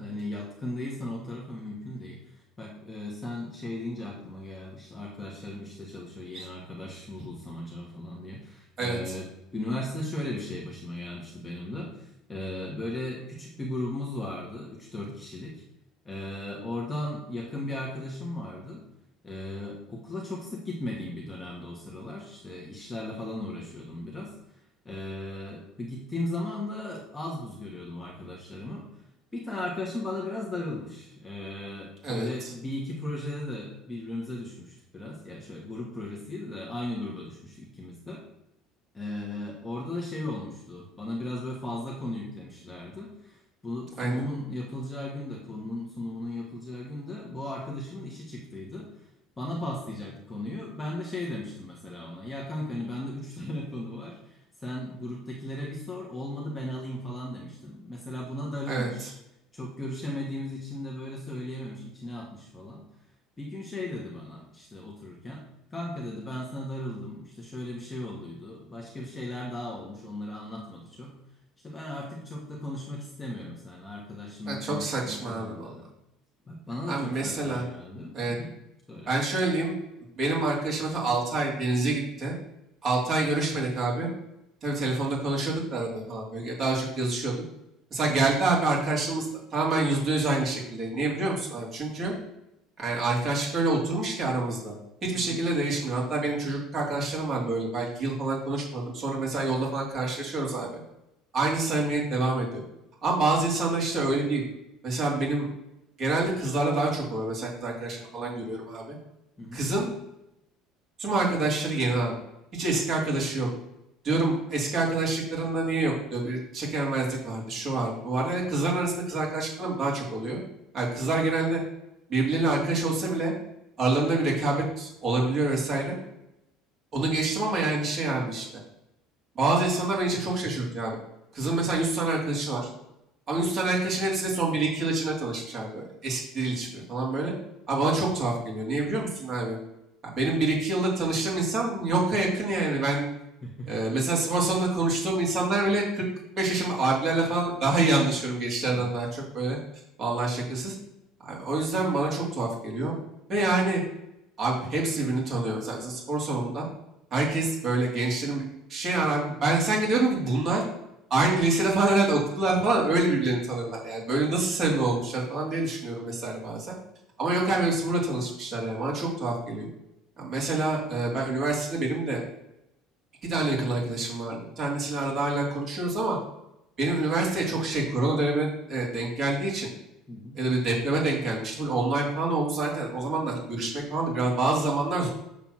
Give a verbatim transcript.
Hani yatkın değilsen o tarafa mümkün değil. Bak e, sen şey deyince aklıma geldi, işte arkadaşlarım işte çalışıyor, yeni arkadaş mı bulsam acaba falan diye. Evet. E, üniversitede şöyle bir şey başıma gelmişti benim de. E, Böyle küçük bir grubumuz vardı, üç dört kişilik. E, Oradan yakın bir arkadaşım vardı. E, okula çok sık gitmediğim bir dönemde o sıralar. İşte işlerle falan uğraşıyordum biraz. E, gittiğim zaman da az buz görüyordum arkadaşlarımı. Bir tane arkadaşım bana biraz darılmış. Ee, böyle Evet. bir iki projede de birbirimize düşmüştük biraz. Yani şöyle grup projesiydi de aynı gruba düşmüştük ikimiz de. Ee, Orada da şey olmuştu. Bana biraz böyle fazla konu yüklemişlerdi. Bu Aynen. sunumun yapılacağı gün de, konunun sunumunun yapılacağı gün de bu arkadaşımın işi çıktıydı. Bana paslayacaktı konuyu. Ben de şey demiştim mesela ona. Ya kanka hani bende üç tane konu var. Sen gruptakilere bir sor. Olmadı ben alayım falan demiştim. Mesela buna darılmış. Evet. Çok görüşemediğimiz için de böyle söyleyememiş. İçine atmış falan. Bir gün şey dedi bana işte otururken. Kanka dedi ben sana darıldım. İşte şöyle bir şey olduydu. Başka bir şeyler daha olmuş. Onları anlatmadı çok. İşte ben artık çok da konuşmak istemiyorum seninle. Ha, Arkadaşımla çok konuşmak saçma abi istemiyorum dedi. valla. Bak bana da Abi çok saçma mesela geldi. evet, Söyle. ben şöyle diyeyim. Benim arkadaşım mesela altı ay denize gitti. altı ay görüşmedik abi. Tabii telefonda konuşuyorduk da arada falan böyle. Daha çok yazışıyorduk. Mesela geldi abi arkadaşlarımız tamamen yüzde yüz aynı şekilde. Niye biliyor musun abi? Çünkü yani arkadaşlık öyle oturmuş ki aramızda. Hiçbir şekilde değişmiyor. Hatta benim çocukluk arkadaşlarım var böyle. Belki yıl falan konuşmadık. Sonra mesela yolda falan karşılaşıyoruz abi. Aynı samimiyet devam ediyor. Ama bazı insanlar işte öyle değil. Mesela benim genelde kızlarla daha çok oluyor. Mesela kız arkadaşlarım falan görüyorum abi. Hı hı. Kızın tüm arkadaşları yeni abi. Hiç eski arkadaşı yok. Diyorum eski arkadaşlıklarında niye yok? Diyor bir çekememezlik vardı, şu vardı, bu vardı. Yani kızların arasında kız arkadaşlıkları daha çok oluyor. Yani kızlar genelde birbirleriyle arkadaş olsa bile aralarında bir rekabet olabiliyor vesaire. Onu geçtim ama yani şey abi işte. Bazı insanlar beni işte çok şaşırtıyor abi. Kızın mesela yüz tane arkadaşı var. Ama yüz tane arkadaşın hepsiyle son bir iki yıl içinde tanışmış abi böyle. Eski dil ilişkileri falan böyle. Abi bana çok tuhaf geliyor. Niye biliyor musun abi? Ya benim bir iki yıldır tanıştığım insan yok'a yakın yani. Ben e, mesela spor salonunda konuştuğum insanlar bile kırk kırk beş yaşında abilerle falan daha iyi anlaşıyorum gençlerden daha çok böyle. Vallahi şakasız. Abi, o yüzden bana çok tuhaf geliyor. Ve yani abi hepsi birbirini tanıyor. Mesela spor salonunda herkes böyle gençlerin şey abi. Ben sen diyorum ki bunlar aynı lisede falan herhalde okudular falan öyle birbirlerini tanırlar. Yani böyle nasıl samimi olmuşlar falan diye düşünüyorum mesela bazen. Ama yok abi hepsi burada tanışmışlar yani bana çok tuhaf geliyor. Yani mesela e, ben üniversitede benim de iki tane yakın arkadaşım vardı. Bir tanesiyle arada hala konuşuyoruz ama benim üniversiteye çok şey korona dönemine e, denk geldiği için ya da bir depreme denk gelmişti. Böyle online falan oldu zaten. O zamanlar görüşmek falan da biraz bazı zamanlar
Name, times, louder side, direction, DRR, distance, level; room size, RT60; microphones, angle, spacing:
voice 1, 0.0-2.2 2.6-15.6 16.0-18.8 19.2-24.4 24.8-29.0 29.3-38.2 38.9-49.0 49.4-59.1 59.5-62.8 63.4-65.4 65.7-71.1 71.6-75.9 76.5-78.5 78.9-79.1 95.1-95.5 109.4-109.7 143.4-143.7 148.7-149.0 180.1-180.4, left 1 dB, 10° left, -2 dB, 1.2 m, -36 dB
voice 2, 8.8-9.1 32.0-32.5 44.0-44.2 58.7-58.9 74.5-75.7 76.9-77.6 78.1-78.4 79.1-79.8 80.2-82.3 82.8-84.1 84.6-87.4 87.9-92.1 92.8-94.7 95.0-100.8 101.3-102.6 103.0-104.4 104.8-105.5 106.0-109.0 109.5-109.9 111.0-112.1 112.5-113.5 114.0-120.4 120.7-121.6 122.1-123.3 123.8-125.9 126.9-128.5 129.4-131.0 131.3-132.7 133.3-137.3 137.7-139.6 140.0-143.1 143.7-146.0 146.4-149.6 150.0-150.7 151.2-152.9 153.3-153.8 154.4-156.7 157.1-160.6 161.1-166.7 167.2-169.7 170.2-172.2 173.2-176.2 176.8-179.7 180.4-185.1, right 2 dB, 30° right, -4 dB, 2.4 m, -27 dB
7.1 x 3.4 x 6.2 m, 0.86 s
cardioid pair, 155°, 0 cm